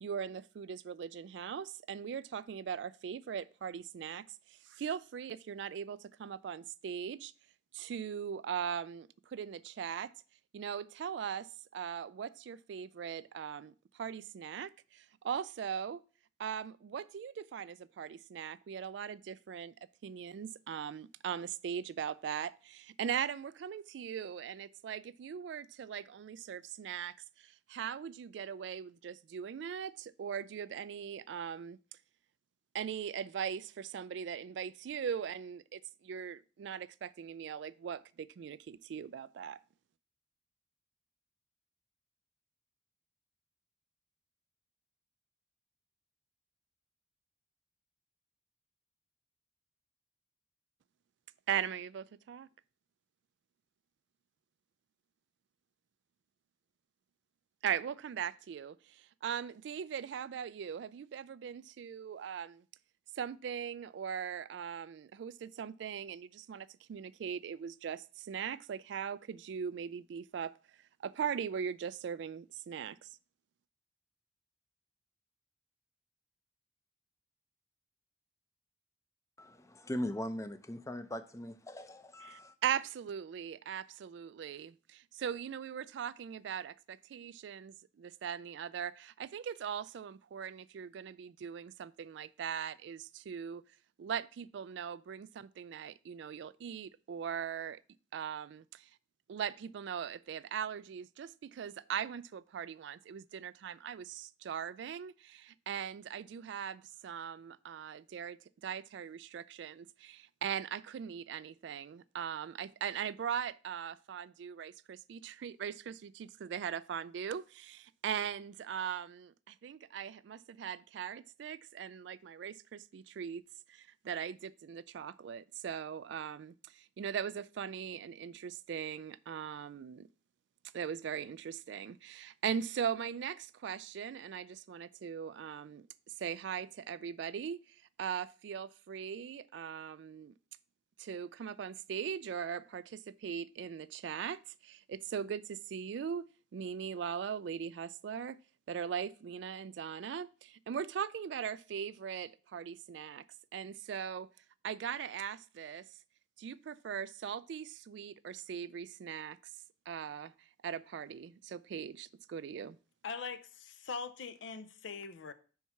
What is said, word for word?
You are in the Food is Religion house, and we are talking about our favorite party snacks. Feel free, if you're not able to come up on stage, to um, put in the chat. You know, tell us uh, what's your favorite um, party snack. Also, um, what do you define as a party snack? We had a lot of different opinions um, on the stage about that. And Adam, we're coming to you, and it's like, if you were to like only serve snacks, how would you get away with just doing that? Or do you have any um, any advice for somebody that invites you and it's you're not expecting a meal? Like, what could they communicate to you about that? Adam, are you able to talk? All right, we'll come back to you. Um, David, how about you? Have you ever been to um, something or um, hosted something and you just wanted to communicate it was just snacks? Like, how could you maybe beef up a party where you're just serving snacks? Give me one minute. Can you come back to me? Absolutely, absolutely. So, you know, we were talking about expectations, this, that, and the other. I think it's also important if you're going to be doing something like that is to let people know, bring something that you know you'll eat, or um, let people know if they have allergies. Just because I went to a party once, it was dinner time, I was starving, and I do have some uh, dairy dietary restrictions, and I couldn't eat anything. Um, I and I brought uh, fondue Rice Krispie treat Rice Krispie treats because they had a fondue, and um, I think I must have had carrot sticks and like my Rice Krispie treats that I dipped in the chocolate. So, um, you know, that was a funny and interesting, um, that was very interesting. And so my next question, and I just wanted to um, say hi to everybody. Uh, feel free um, to come up on stage or participate in the chat. It's so good to see you, Mimi, Lalo, Lady Hustler, Better Life, Lena, and Donna. And we're talking about our favorite party snacks. And so I gotta ask this, do you prefer salty, sweet, or savory snacks uh, at a party? So Paige, let's go to you. I like salty and savory.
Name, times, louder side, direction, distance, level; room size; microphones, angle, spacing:
voice 1, 0.0-4.2 4.6-7.3 7.7-10.1 10.5-16.0 16.4-19.7 20.0-31.8 32.7-39.6 51.5-52.5 57.6-62.6 63.2-70.6 71.0-73.1 82.3-93.6 94.0-97.8 98.1-98.9 99.3-108.4 108.6-123.4 123.7-130.1 130.7-137.6 138.0-140.3 141.0-148.4 148.7-153.2 153.5-154.3 154.6-155.9 156.4-159.4 159.9-160.3 160.6-162.8, right 8 dB, 70° right, 0.3 m, -40 dB
voice 2, 79.4-82.6, left 1 dB, 15° left, 0.5 m, -40 dB
voice 3, 163.0-165.3, left 5 dB, 80° left, 0.6 m, -42 dB
5.5 x 4.6 x 5.6 m
head